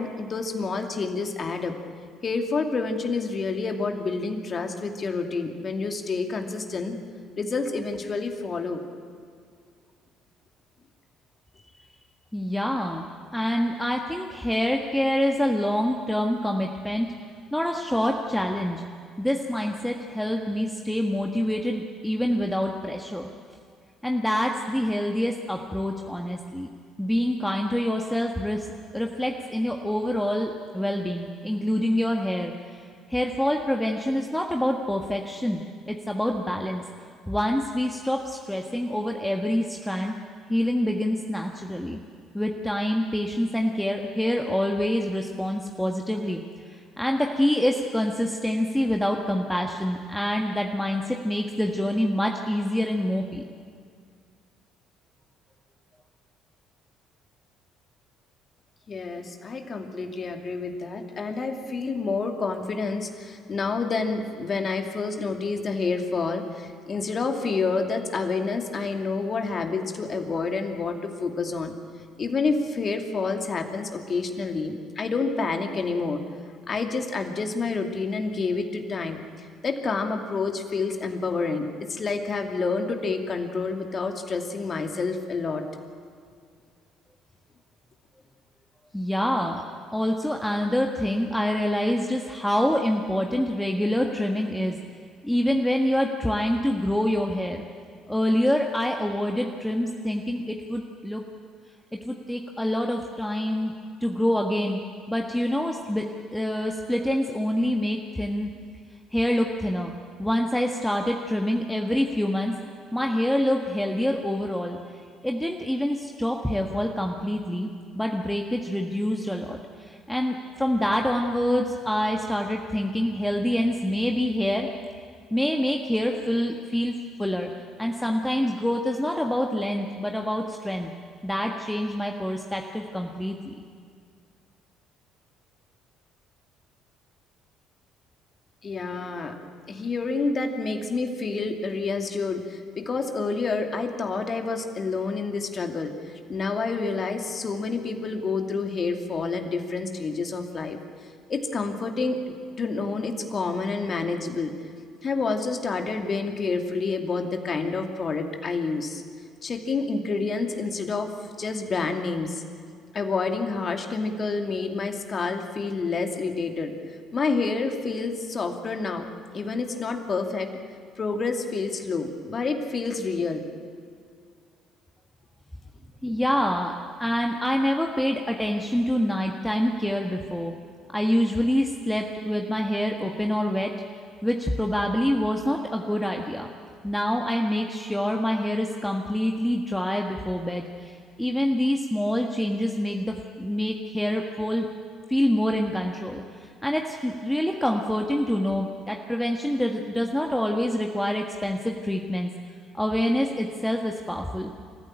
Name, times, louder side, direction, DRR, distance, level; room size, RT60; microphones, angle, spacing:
voice 1, 0.0-1.8 2.2-7.0 7.4-8.8 58.9-71.8 72.2-76.2 76.7-79.2 79.6-85.7 138.6-139.4 139.7-150.8 151.3-154.5 155.0-159.0 159.4-161.1 161.4-162.4 162.9-166.7 167.1-169.1 169.3-170.5 171.0-173.5, left 4 dB, 40° left, 4 dB, 2.5 m, -28 dB
voice 2, 12.3-13.0 13.3-17.1 17.5-18.8 19.2-23.3 24.0-26.7 27.0-28.7 28.9-32.5 33.1-36.8 37.3-40.1 40.5-42.0 42.3-46.4 46.7-53.4 88.9-89.6 89.9-94.8 95.2-97.6 98.1-101.2 102.0-103.7 104.0-104.8 105.1-106.0 106.3-108.5 109.1-109.9 110.2-112.5 112.9-114.8 115.2-117.7 117.9-124.7 125.3-127.5 127.8-130.9 131.2-133.5 176.0-176.7 177.0-180.5 180.9-183.7 184.2-186.5 186.8-194.7 195.1-202.3 202.7-204.5, left 1 dB, 5° left, 1 dB, 1.6 m, -26 dB
27.0 x 14.5 x 9.0 m, 2.2 s
figure-of-eight pair, 50°, 0 cm